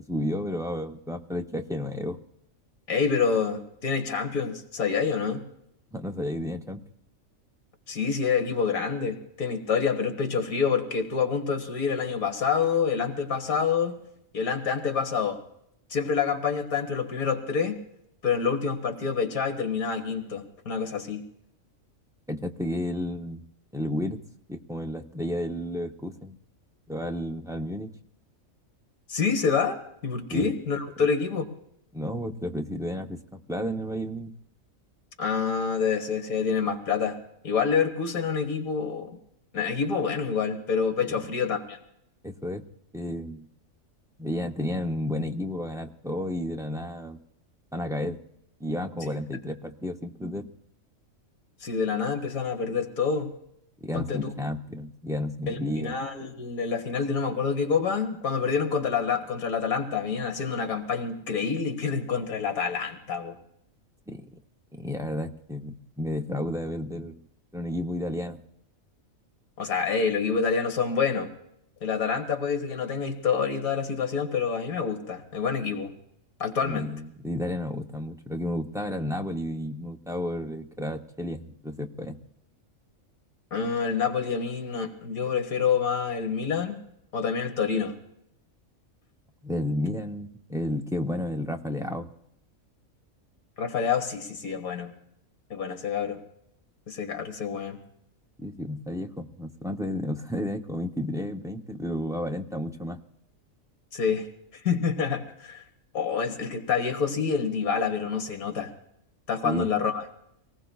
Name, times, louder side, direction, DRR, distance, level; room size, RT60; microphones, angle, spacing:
voice 1, 0.0-2.2 5.9-6.8 22.3-23.5 23.7-24.2 24.5-26.4 26.9-27.9 30.3-30.5 31.0-31.1 31.9-34.3 42.2-42.6 42.9-43.5 44.2-47.2 47.7-48.2 48.6-50.5 53.8-56.0 64.1-64.4 64.7-67.2 67.5-68.4 76.6-82.2 89.4-92.1 98.4-103.0 109.4-109.7, left 1 dB, 5° right, 3 dB, 0.3 m, -32 dB
voice 2, 2.9-5.4 7.9-14.0 14.3-15.4 15.9-17.8 18.2-21.2 29.1-31.4 35.2-37.2 37.4-39.1 39.5-41.8 51.6-53.3 53.9-54.3 55.5-63.4 69.6-71.3 71.8-75.9 76.4-76.9 83.5-86.8 87.1-88.0 93.6-94.9 95.5-96.2 96.9-97.8 103.9-104.3 104.6-105.6 105.9-108.7 109.3-110.0, left 6 dB, 90° left, 6 dB, 1.9 m, -27 dB
25.5 x 19.0 x 2.3 m, 0.75 s
omnidirectional pair, 1.4 m